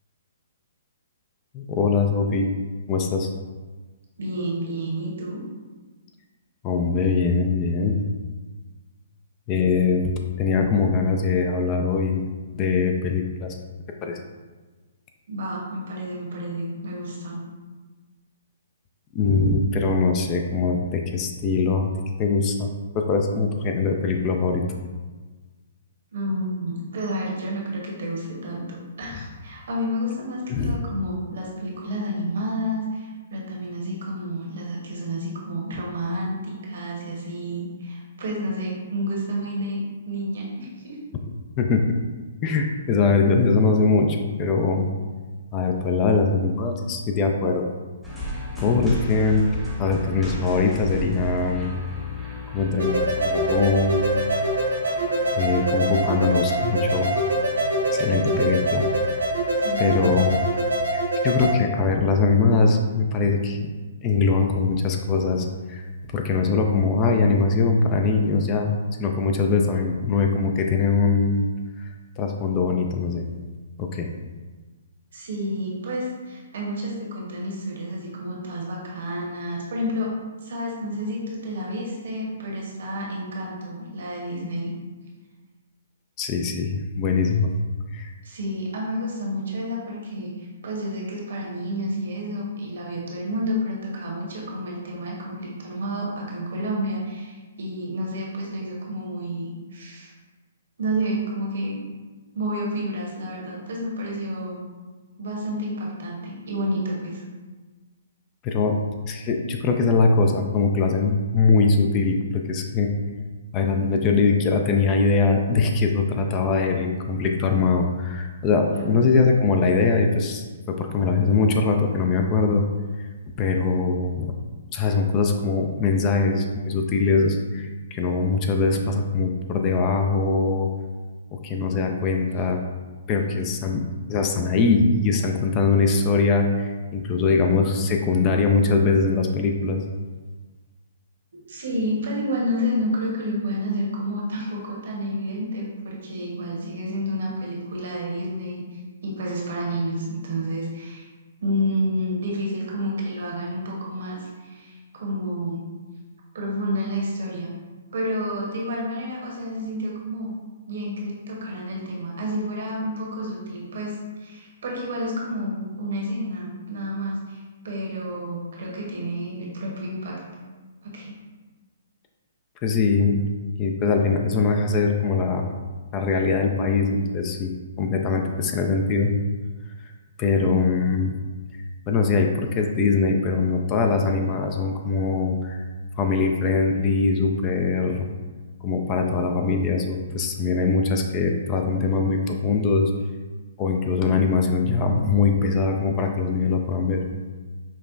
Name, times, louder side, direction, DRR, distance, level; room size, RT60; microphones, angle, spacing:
voice 1, 1.5-2.5 2.9-3.3 6.6-8.0 9.5-10.1 10.4-12.2 12.5-13.6 14.0-14.2 19.1-21.9 22.2-24.6 30.5-30.8 41.6-41.8 42.4-44.9 45.5-47.7 48.6-49.5 49.8-51.8 52.5-54.3 55.4-57.1 57.9-58.8 59.2-59.4 59.8-60.5 60.9-63.7 64.0-71.4 72.2-73.3 73.8-74.1 86.2-87.5 87.9-88.1 108.4-108.8 109.0-112.9 113.5-120.4 120.8-122.6 123.0-123.1 123.4-124.3 124.7-130.7 131.3-132.6 133.1-133.8 134.1-139.8 172.6-173.3 173.6-175.5 175.9-177.5 177.8-179.1 180.2-181.2 181.9-185.6 186.0-188.1 188.6-192.9 193.6-197.1, left 4 dB, 30° left, 3 dB, 0.4 m, -22 dB
voice 2, 4.2-5.4 15.3-17.4 19.3-19.4 26.1-41.0 59.6-60.1 75.1-80.1 80.4-84.7 88.2-100.1 100.8-101.8 102.3-104.7 105.2-107.2 118.7-118.9 127.0-127.1 133.2-133.3 141.3-151.1 151.4-155.7 156.3-157.5 157.9-160.3 160.7-170.2 170.8-171.2 186.1-186.2, equal, 65° right, -3 dB, 1.1 m, -30 dB
sound 1, 48.0-60.8, left 2 dB, 5° left, 0.9 m, -36 dB
sound 2, 52.8-61.5, right 1 dB, 80° right, 1.3 m, -24 dB
5.2 x 2.1 x 2.5 m, 1.3 s
hypercardioid pair, 130°, 0 cm